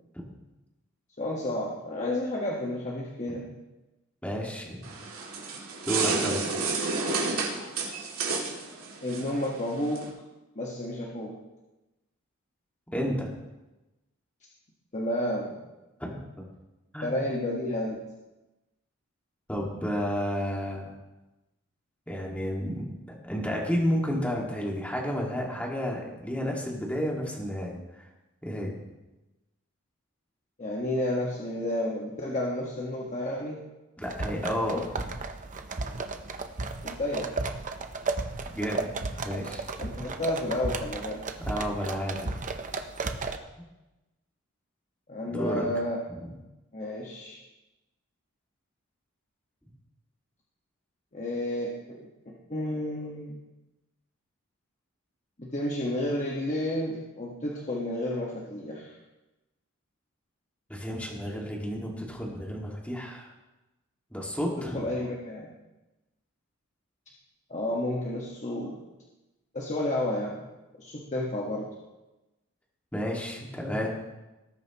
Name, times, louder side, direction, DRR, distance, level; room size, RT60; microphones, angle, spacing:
voice 1, 1.2-3.5 9.0-10.1 10.5-11.4 14.9-15.6 17.0-17.9 30.6-33.6 36.8-37.3 39.8-41.2 45.1-46.0 46.7-47.4 51.1-53.4 55.4-58.9 64.6-65.5 67.5-68.8 69.5-70.4 70.8-71.7, left 1 dB, 35° left, -3 dB, 1.4 m, -31 dB
voice 2, 4.2-4.9 5.9-6.4 12.9-13.3 16.0-16.1 16.9-17.2 19.5-20.9 22.1-22.9 23.2-28.1 28.4-28.7 34.0-35.1 38.5-38.9 39.2-39.7 41.4-42.4 45.3-45.7 46.2-46.3 60.7-63.3 64.1-64.8 72.9-73.9, equal, 5° left, -2 dB, 2.0 m, -31 dB
sound 1, 4.8-10.1, right 4 dB, 80° right, 2.5 m, -31 dB
sound 2, 34.0-43.4, right 3 dB, 40° right, 0.7 m, -34 dB
19.0 x 9.0 x 3.0 m, 1.0 s
head